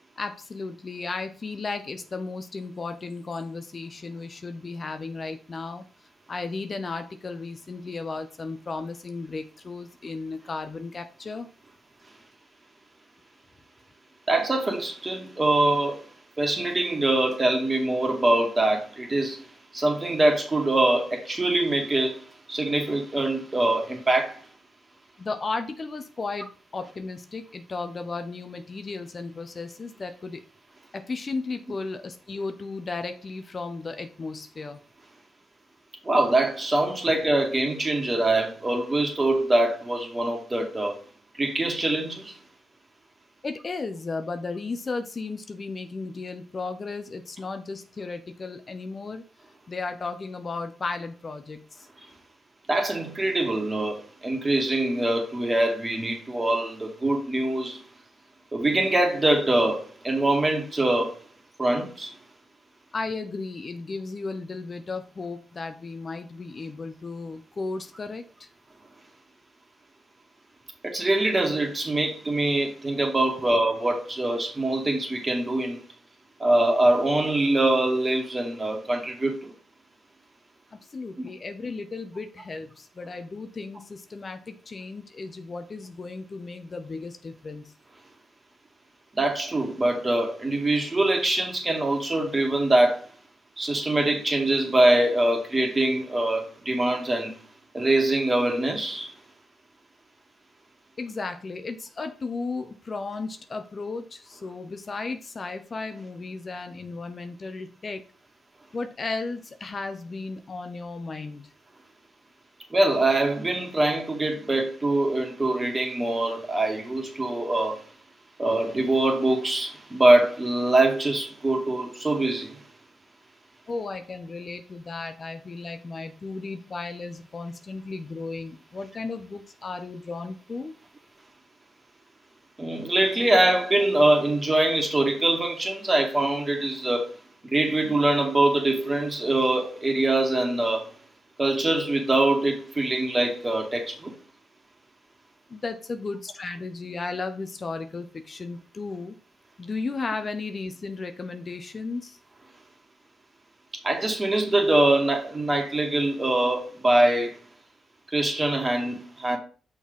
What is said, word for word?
Absolutely. I feel like it's the most important conversation we should be having right now. I read an article recently about some promising breakthroughs in carbon capture. That's a fascinating, uh, fascinating. Uh, tell me more about that. It is something that could uh, actually make a significant uh, impact. The article was quite optimistic. It talked about new materials and processes that could efficiently pull C O two directly from the atmosphere. Wow, that sounds like a game changer. I have always thought that was one of the uh, trickiest challenges. It is, uh, but the research seems to be making real progress. It's not just theoretical anymore. They are talking about pilot projects. That's incredible, uh, increasing uh, to hear. We need to all the good news. We can get that uh, environment uh, front. I agree. It gives you a little bit of hope that we might be able to course correct. It really does. It's make me think about uh, what uh, small things we can do in uh, our own uh, lives and uh, contribute to. Absolutely. Every little bit helps, but I do think systematic change is what is going to make the biggest difference. That's true, but uh, individual actions can also driven that systematic changes by uh, creating uh, demands and raising awareness. Exactly. It's a two pronged approach. So, besides sci fi movies and environmental tech, what else has been on your mind? Well, I have been trying to get back to into reading more. I used to uh, uh, devour books, but life just go to so busy. Oh, I can relate to that. I feel like my to read pile is constantly growing. What kind of books are you drawn to? Mm, lately, I have been uh, enjoying historical functions. I found it is a great way to learn about the different uh, areas and uh, cultures without it feeling like a textbook. That's a good strategy. I love historical fiction too. Do you have any recent recommendations? I just finished the uh, Ni- Nightingale uh, by Christian Han. Han.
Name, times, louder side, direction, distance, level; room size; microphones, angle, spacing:
voice 1, 0.2-5.8 6.3-11.5 25.2-30.4 30.9-34.8 43.4-49.2 49.7-51.9 62.9-68.5 80.7-87.7 101.0-108.0 108.7-111.5 123.7-130.7 145.5-149.1 149.6-152.2, left 3 dB, 45° left, 0.8 m, -34 dB
voice 2, 14.3-16.0 16.4-19.5 19.7-24.4 36.0-41.0 41.4-42.3 52.7-57.8 58.5-61.2 61.6-62.1 70.8-75.8 76.4-79.5 81.2-81.3 89.2-93.1 93.6-97.4 97.7-99.1 112.7-117.8 118.4-122.6 132.6-137.1 137.5-140.9 141.4-144.1 153.8-157.4 158.1-159.4, right 2 dB, 30° right, 2.1 m, -23 dB
6.2 x 4.0 x 5.4 m
hypercardioid pair, 45°, 0 cm